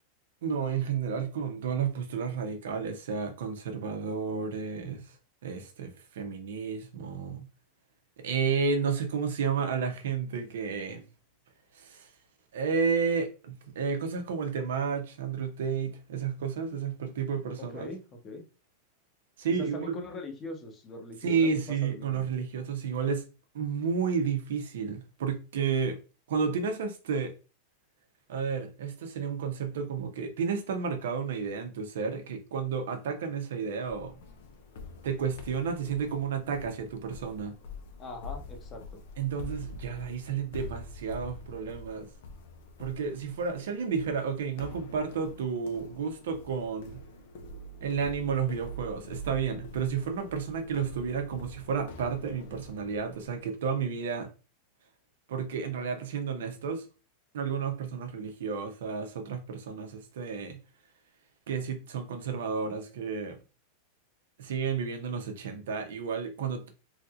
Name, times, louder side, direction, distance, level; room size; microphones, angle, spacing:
voice 1, 0.4-5.1 5.4-7.5 8.2-11.0 11.7-12.1 12.5-17.9 19.4-19.9 21.2-23.2 23.5-26.0 26.3-27.3 28.3-34.2 35.0-37.5 39.2-42.1 42.8-47.0 47.8-54.3 55.3-56.9 57.3-60.6 61.5-63.4 64.4-66.7, right 6 dB, 80° right, 0.6 m, -31 dB
voice 2, 17.6-18.4 19.5-22.2 38.0-39.0, left 2 dB, 30° left, 0.9 m, -42 dB
sound 1, 33.9-53.4, equal, 70° left, 0.5 m, -45 dB
3.2 x 2.6 x 2.4 m
hypercardioid pair, 115°, 0 cm